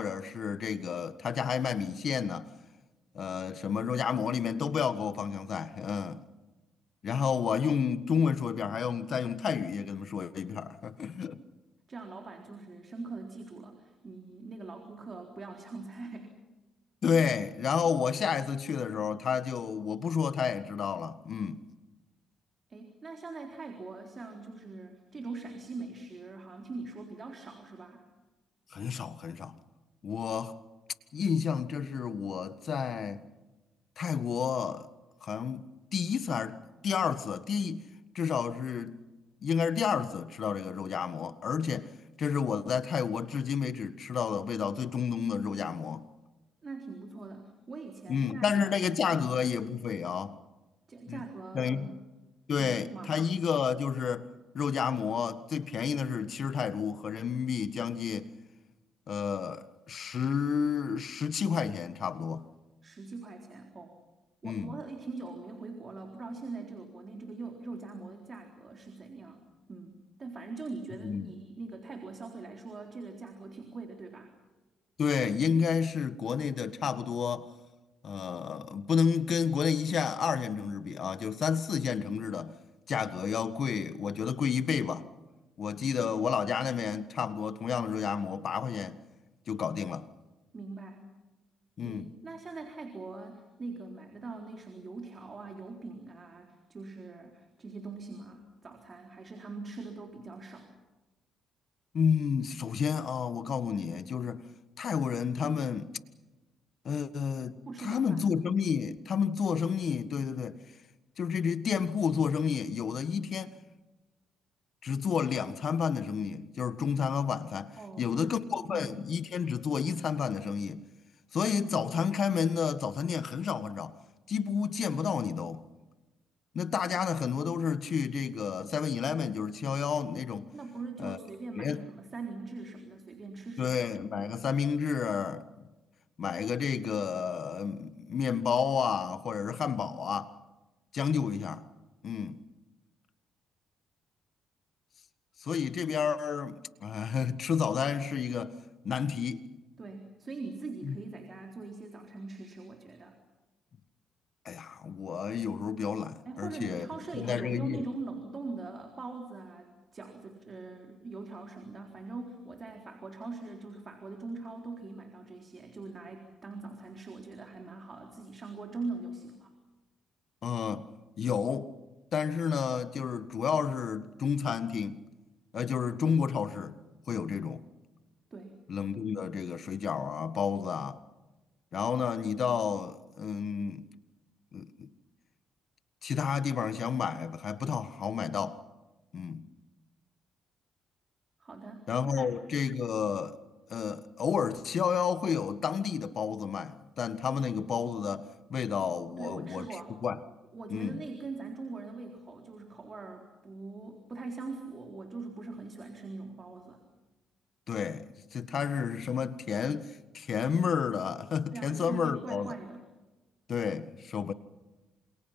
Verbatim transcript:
或者是这个他家还卖米线呢，呃，什么肉夹馍里面都不要给我放香菜，嗯。然后我用中文说一遍儿还用再用泰语也跟他们说一遍儿。这样老板就是深刻的记住了，你那个老顾客不要香菜。对，然后我下一次去的时候，他就我不说他也知道了，嗯。哎，那像在泰国，像就是这种陕西美食，好像听你说比较少，是吧？很少很少。我印象这是我在泰国好像第一次还是第二次，第一至少是应该是第二次吃到这个肉夹馍，而且这是我在泰国至今为止吃到的味道最正宗的肉夹馍。那挺不错的。我以前嗯，但是那个价格也不菲啊，价价格等于对它一个就是肉夹馍最便宜的是七十泰铢，和人民币将近呃十十七块钱差不多。十几块钱哦。我我嗯。也挺久没回国了，不知道现在这个国内这个肉肉夹馍的价格是怎样。嗯，但反正就你觉得嗯。以那个泰国消费来说，这个价格挺贵的，对吧？对，应该是国内的差不多，呃，不能跟国内一线、二线城市比啊，就三四线城市的价格要贵，我觉得贵一倍吧。我记得我老家那边差不多同样的肉夹馍八块钱就搞定了。明白。诶，嗯。那像在泰国那个买得到那什么油条啊、油饼啊，就是这些东西吗？早餐还是他们吃的都比较少？嗯，首先啊，我告诉你，就是泰国人他们，呃呃，不吃早他们做饭。生意，他们做生意，对对对，就是这些店铺做生意，有的一天只做两餐饭的生意，就是中餐和晚餐；有的哦，更过分，一天只做一餐饭的生意。所以早餐开门的早餐店很少很少，几乎见不到你都。那大家呢，很多都是去这个 Seven Eleven，就是七幺幺那种，那不是就呃，随便买个什连么三明治什么的，随便吃吃吗？对，买个三明治，买个这个面包啊，或者是汉堡啊，将就一下儿嗯。所以这边儿，呃，吃早餐是一个难题。对，所以你自己可以在家做一些早餐吃吃，我觉得。哎呀，我有时候比较懒，哎，或者是而且超市里现在这个疫，面有没有那种冷冻的包子啊、饺子、呃、油条什么的？反正我在法国超市，就是法国的中超都可以买到这些，就拿来当早餐吃，我觉得还蛮好的，自己上锅蒸蒸就行了。嗯，有，但是呢，就是主要是中餐厅，呃，就是中国超市会有这种对，冷冻的这个水饺啊、包子啊。然后呢，你到嗯其他地方想买还不太好买到，嗯。好的，然后那这个呃，偶尔七幺幺会有当地的包子卖，但他们那个包子的味道对我吃我我吃不惯。过，我觉得那嗯，跟咱中国人的胃口就是口味儿不不太相符，我就是不是很喜欢吃那种包子。对，这它是什么甜甜味儿的，对啊，甜酸味儿的就是有点怪包子，怪的。对，受不了。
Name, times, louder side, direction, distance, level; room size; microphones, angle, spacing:
voice 1, 0.0-2.5 3.1-6.2 7.0-11.4 17.0-21.6 28.7-29.5 30.0-30.5 31.1-33.2 34.0-34.9 35.2-37.8 38.1-39.0 39.4-41.9 42.2-46.0 48.1-50.4 51.1-51.2 51.5-51.9 52.5-54.3 54.5-58.3 59.1-62.4 64.4-64.8 71.0-71.3 75.0-77.5 78.0-82.6 82.9-85.1 85.6-89.0 89.5-90.1 91.8-92.1 101.9-104.4 104.8-105.9 106.8-110.6 111.2-113.5 114.8-120.9 121.3-123.9 124.3-125.6 126.5-130.5 131.0-131.2 131.5-131.8 133.6-135.7 136.2-140.3 140.9-141.6 142.0-142.4 145.4-148.5 148.8-149.4 150.8-151.0 154.4-156.9 157.1-157.8 170.4-170.9 171.2-171.7 172.1-175.0 175.5-176.8 177.1-177.6 178.7-181.0 181.7-183.9 184.5-184.9 186.0-188.6 189.1-189.5 191.9-193.4 193.7-199.7 200.0-200.2 200.7-201.0 207.7-208.0 208.3-212.5 213.5-214.3, left 7 dB, 55° left, 1.6 m, -31 dB
voice 2, 11.9-16.3 22.7-28.0 46.6-48.8 49.1-49.3 50.9-52.0 52.6-53.2 62.8-64.0 64.4-69.4 69.7-69.9 70.2-74.3 86.0-86.1 90.5-91.0 91.8-100.8 107.7-108.2 117.8-118.9 130.5-134.4 149.8-153.2 156.3-169.5 178.3-178.6 191.4-192.4 199.1-200.0 200.5-206.8 211.5-212.8, right 3 dB, 35° right, 3.8 m, -42 dB
28.0 x 27.5 x 5.8 m
cardioid pair, 90°, 0 cm